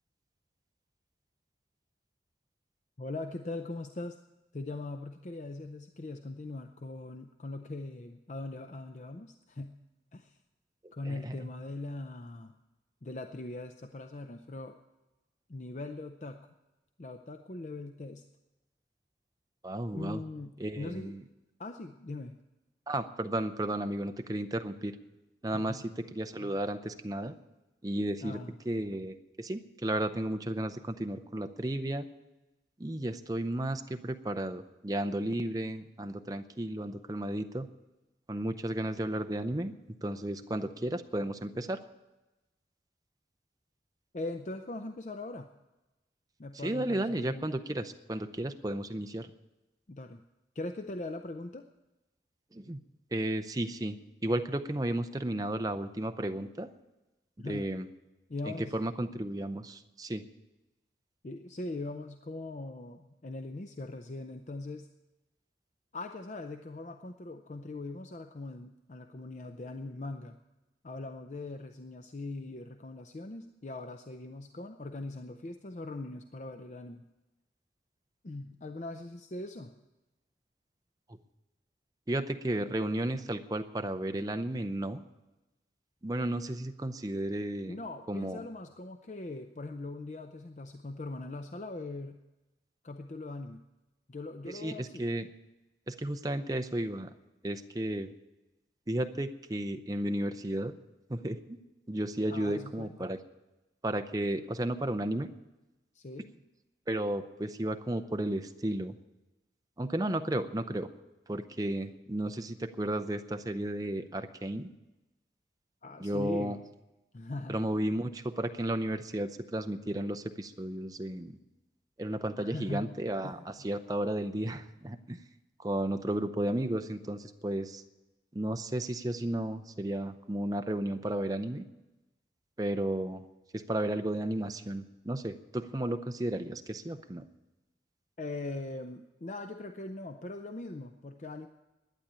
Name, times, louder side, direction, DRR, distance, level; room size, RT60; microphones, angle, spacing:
voice 1, 3.0-4.2 4.5-9.8 10.1-10.4 10.9-12.6 13.0-14.8 15.5-16.5 17.0-18.2 19.9-21.1 21.6-22.4 25.5-25.8 26.4-26.6 28.2-28.5 44.1-45.5 46.4-47.5 49.9-50.2 50.5-51.7 57.4-57.7 58.3-58.8 61.2-64.9 65.9-70.4 70.8-77.1 78.2-79.7 87.7-92.2 92.8-93.6 94.1-95.1 102.3-103.1 105.9-106.3 115.8-116.6 117.1-117.6 122.3-122.9 123.2-123.5 138.2-141.5, left 2 dB, 40° left, 7 dB, 0.5 m, -41 dB
voice 2, 19.6-20.2 20.6-21.2 22.9-24.9 25.4-25.8 26.1-27.3 27.8-28.4 28.7-32.1 32.8-37.7 38.3-39.7 40.0-41.8 46.6-49.3 52.5-52.8 53.1-54.0 54.2-56.7 57.5-57.9 58.5-60.2 82.1-85.0 86.0-87.8 88.1-88.4 94.5-95.3 95.9-97.1 97.4-98.1 98.9-100.7 101.1-101.6 101.9-103.2 103.8-105.3 106.9-108.9 109.8-110.9 111.3-114.7 116.0-116.6 117.5-121.4 122.0-125.2 125.6-127.8 128.3-131.7 132.6-133.2 133.5-137.2, right 1 dB, 20° right, 8 dB, 0.6 m, -33 dB
11.5 x 9.6 x 8.7 m, 1.0 s
head